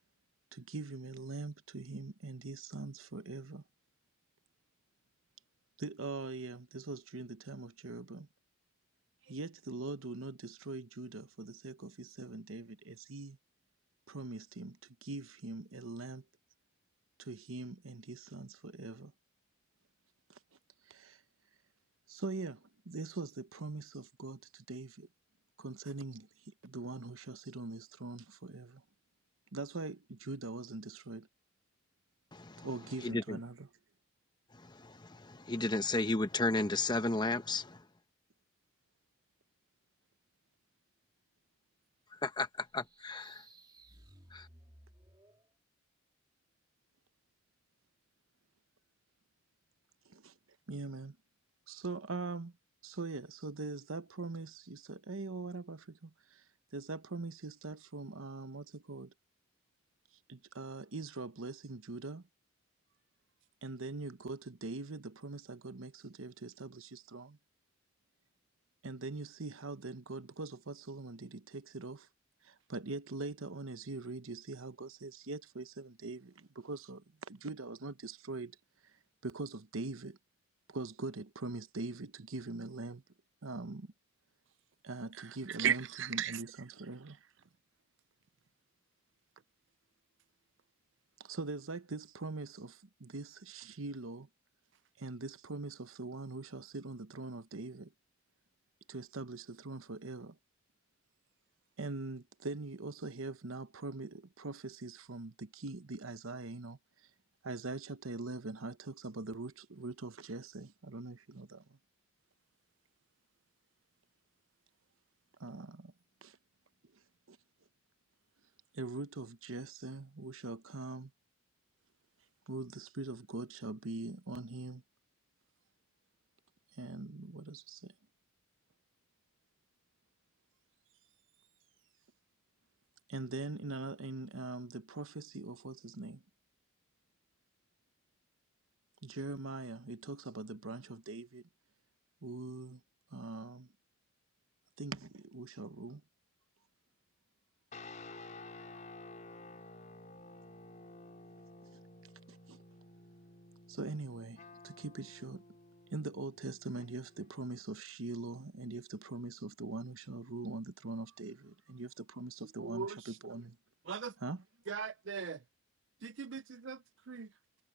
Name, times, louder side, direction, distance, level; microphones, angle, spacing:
voice 1, 0.5-3.6 5.8-8.3 9.3-13.4 14.1-16.2 17.2-19.1 20.3-20.4 20.9-21.2 22.1-25.1 25.6-28.8 29.5-31.3 32.6-33.7 50.0-50.3 50.7-51.2 51.7-52.5 52.8-56.4 56.7-59.1 60.3-62.3 63.6-67.4 68.8-72.1 72.4-78.6 78.8-78.9 79.2-80.2 80.7-83.0 83.4-83.9 84.8-87.2 91.2-94.3 95.0-97.9 98.9-100.4 101.8-106.8 107.4-111.8 115.4-115.9 116.2-116.4 117.3-117.4 118.7-121.1 122.5-124.8 126.7-127.9 133.1-136.2 139.0-141.4 142.2-142.8 143.1-143.7 144.8-146.0 151.6-151.8 152.3-152.6 153.7-155.4 155.9-163.6 164.2-164.5, right 3 dB, 90° right, 1.0 m, -43 dB
voice 2, 32.3-32.7 33.0-33.4 34.5-37.8 42.1-43.4 44.3-44.5, left 2 dB, 20° left, 1.0 m, -34 dB
sound 1, 42.7-45.5, right 2 dB, 20° right, 3.4 m, -59 dB
voice 3, 85.5-86.4 162.6-163.0 163.9-164.1 164.7-165.4 166.0-166.8 167.1-167.3, right 8 dB, 65° right, 0.5 m, -36 dB
sound 2, 147.7-157.4, left 2 dB, 35° left, 6.0 m, -53 dB
head